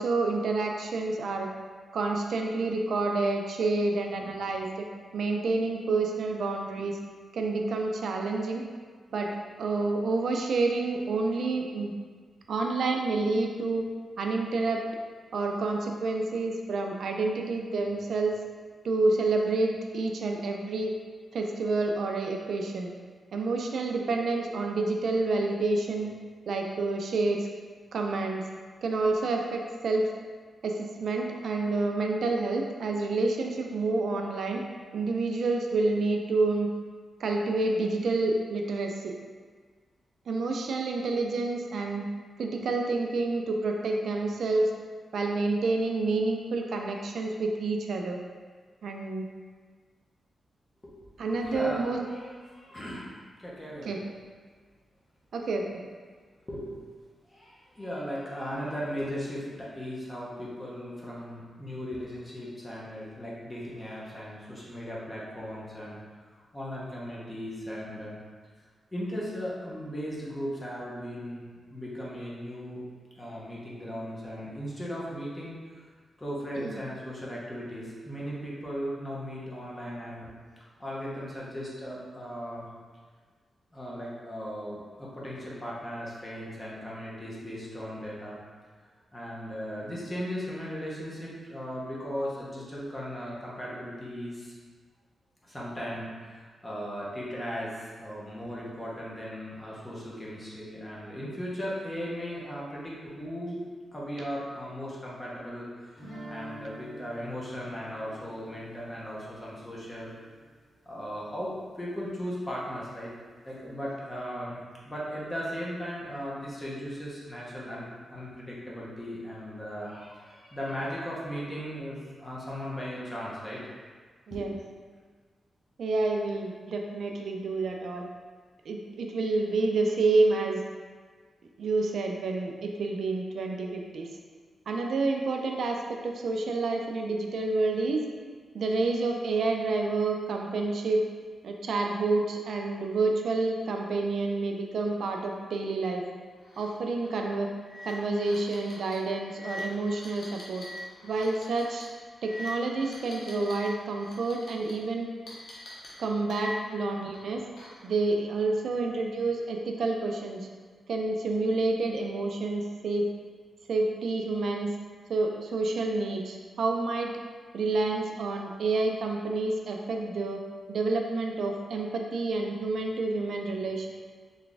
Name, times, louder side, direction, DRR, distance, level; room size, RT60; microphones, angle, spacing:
voice 1, 0.0-1.5 1.9-4.9 5.1-7.0 7.3-8.6 9.1-11.9 12.5-13.8 14.2-14.8 15.3-18.4 18.8-20.9 21.3-22.9 23.3-26.1 26.5-27.5 27.9-28.5 28.8-30.1 30.6-34.6 34.9-36.7 37.2-39.2 40.3-42.1 42.4-44.7 45.1-48.2 48.8-49.3 51.2-52.0 53.8-54.0 55.3-55.7 76.6-76.8 124.3-124.5 125.8-128.1 128.7-130.6 131.6-134.1 134.7-138.1 138.5-141.0 141.4-146.0 146.6-147.5 147.8-150.7 151.0-151.9 152.2-155.1 156.0-157.4 157.8-160.5 160.9-163.1 163.7-164.7 165.1-167.1 167.5-170.4 170.7-173.9, right 3 dB, 65° right, 2 dB, 0.4 m, -28 dB
voice 2, 50.8-51.8 52.1-53.9 56.5-56.8 57.3-66.0 66.5-68.2 68.9-71.4 71.7-72.8 73.2-75.9 76.2-80.3 80.6-82.7 83.7-88.4 89.1-94.6 95.4-103.6 103.9-110.1 110.8-113.1 113.4-123.6 124.3-124.4, equal, 15° left, -6 dB, 0.7 m, -37 dB
sound 1, 106.0-110.9, right 1 dB, 35° left, 1.4 m, -48 dB
sound 2, 146.4-146.6 147.0-147.1 147.6-153.7 153.9-154.7 155.3-156.8 157.1-157.9, left 1 dB, 70° left, 0.8 m, -44 dB
3.3 x 2.3 x 3.9 m, 1.5 s
wide cardioid pair, 155°, 0 cm